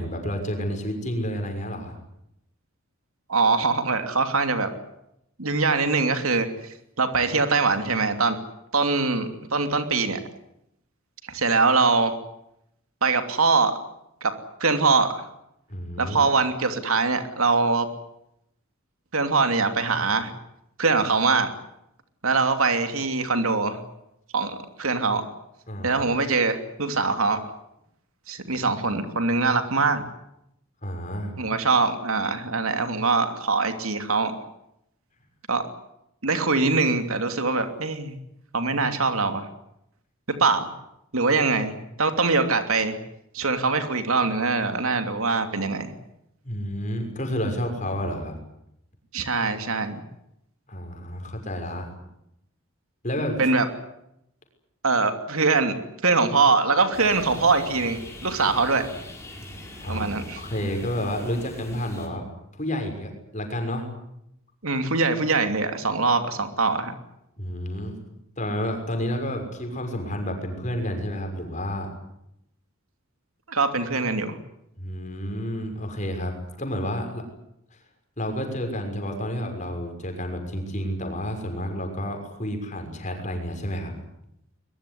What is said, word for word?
แบบเราเจอกันในชีวิตจริงเลยอะไรเงี้ยเหรอครับอ๋อเหมือนค่อนข้างจะแบบยุ่งยากนิดนึงก็คือเราไปเที่ยวไต้หวันใช่ไหมตอนต้นต้นต้นปีเนี่ยเสร็จแล้วเราไปกับพ่อกับเพื่อนพ่ออืแล้วพอวันมเกือบสุดท้ายเนี่ยเราเพื่อนพ่อเนี่ยอยากไปหาเพื่อนของเขามากแล้วเราก็ไปที่คอนโดของเพื่อนเขาอ่าแล้วผมก็ไปเจอลูกสาวเขามีสองคนคนหนึงน่ารักมากอ่าผมก็ชอบอ่านั่นแหละแล้วผมก็ขอไอจีเขาก็ได้คุยนิดนึงแต่รู้สึกว่าแบบเอ๊ะเขาไม่น่าชอบเราอะหรือเปล่าหรือว่ายังไงต้องต้องมีโอกาสไปชวนเขาไปคุยอีกรอบหนึ่งน่าน่าจะรู้ว่าเป็นยังไงอืมก็คือเราชอบเขาอะเหรอครับใช่ใช่อ่าเข้าใจละแล้วแบบเป็นแบบเอ่อเพื่อนเพื่อนของพ่อแล้วก็เพื่อนของพ่ออีกทีหนึ่งลูกสาวเขาด้วยประมาณนั้นโอเคก็แบบว่ารู้จักกันผ่านแบบว่าผู้ใหญ่ละกันเนาะอืมผู้ใหญ่ผู้ใหญ่เลยอะสองรอบสองต่ออะฮะอืมแต่ว่าตอนนี้เราก็คีปความสัมพันธ์แบบเป็นเพื่อนกันใช่ไหมครับหรือว่าก็เป็นเพื่อนกันอยู่อืมโอเคครับก็เหมือนว่าเราเราก็เจอกันเฉพาะตอนที่แบบเราเจอกันแบบจริงๆแต่ว่าส่วนมากเราก็คุยผ่านแชทอะไรเงี้ยใช่ไหมครับ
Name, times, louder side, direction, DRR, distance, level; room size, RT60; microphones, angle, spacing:
voice 1, 0.0-1.9 15.7-16.2 25.7-26.0 30.8-31.3 46.4-48.3 50.7-51.9 53.0-53.4 59.8-60.1 60.4-62.2 62.6-63.9 67.4-68.0 68.4-71.9 74.8-77.2 77.7-77.8 78.2-84.0, equal, 35° left, 5 dB, 6.2 m, -30 dB
voice 2, 3.3-4.7 5.4-6.5 7.0-8.4 8.7-10.2 11.3-12.2 13.0-13.7 14.2-14.3 14.6-15.3 16.0-17.9 19.1-20.3 20.8-21.5 22.2-23.8 24.3-25.2 25.8-27.4 28.3-30.0 31.4-34.4 35.5-35.6 36.2-38.1 38.5-39.4 40.3-40.7 41.1-42.9 43.3-45.9 49.1-50.0 53.4-53.7 54.8-55.7 56.0-58.9 59.9-60.4 64.6-66.9 73.5-74.4, right 4 dB, 80° right, 8 dB, 2.8 m, -23 dB
sound 1, 56.9-62.1, left 1 dB, 15° left, 5.6 m, -42 dB
22.5 x 22.0 x 10.0 m, 0.81 s
head